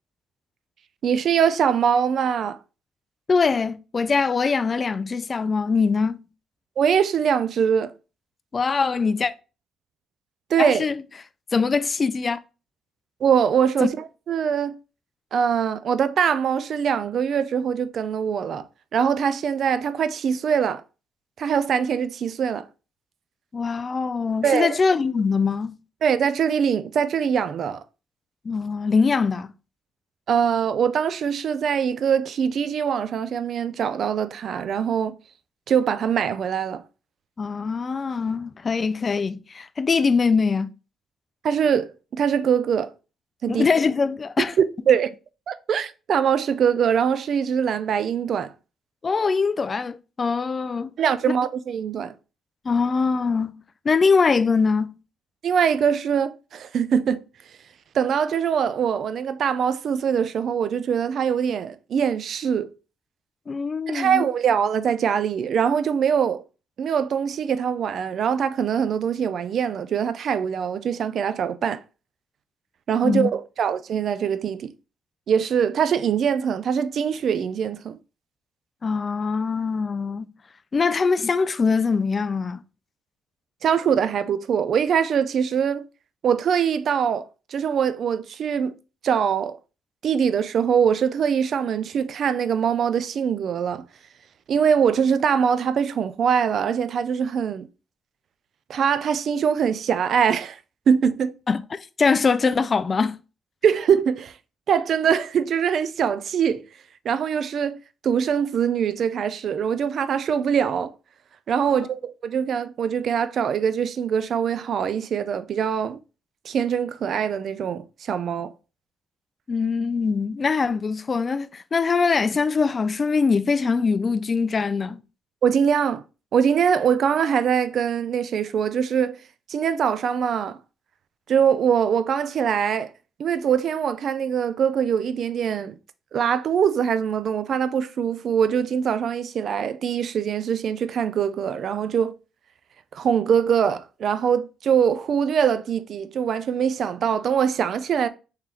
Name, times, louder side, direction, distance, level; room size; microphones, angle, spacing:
voice 1, 1.0-2.6 6.8-7.9 10.5-10.8 13.2-14.8 15.3-18.6 18.9-20.8 21.4-22.7 24.4-24.8 26.0-27.8 30.3-35.1 35.7-36.8 41.4-42.9 43.4-43.7 44.6-45.1 45.5-48.5 51.0-52.1 55.4-57.2 57.9-62.7 63.9-66.4 66.8-71.8 72.9-74.7 75.3-78.0 83.6-85.8 86.2-88.7 89.0-89.6 90.0-93.9 94.5-97.7 98.7-100.6 100.9-101.3 103.6-104.3 104.7-106.6 107.0-107.8 108.0-110.9 111.5-116.0 116.4-118.5 125.4-126.0 126.3-129.2 129.5-130.6 131.3-132.9 133.2-135.8 136.1-142.1 142.9-148.1, right 7 dB, 60° right, 0.4 m, -23 dB
voice 2, 3.3-6.2 8.5-9.3 10.6-11.0 11.5-12.4 13.8-13.9 23.5-25.8 28.5-29.5 37.4-40.7 43.5-44.5 49.0-50.9 52.7-53.5 53.8-55.0 63.5-64.2 73.0-73.3 78.8-80.3 80.7-82.6 101.5-103.2 111.7-111.9 119.5-125.0, left 5 dB, 35° left, 0.3 m, -22 dB
3.7 x 3.2 x 2.8 m
cardioid pair, 90°, 0 cm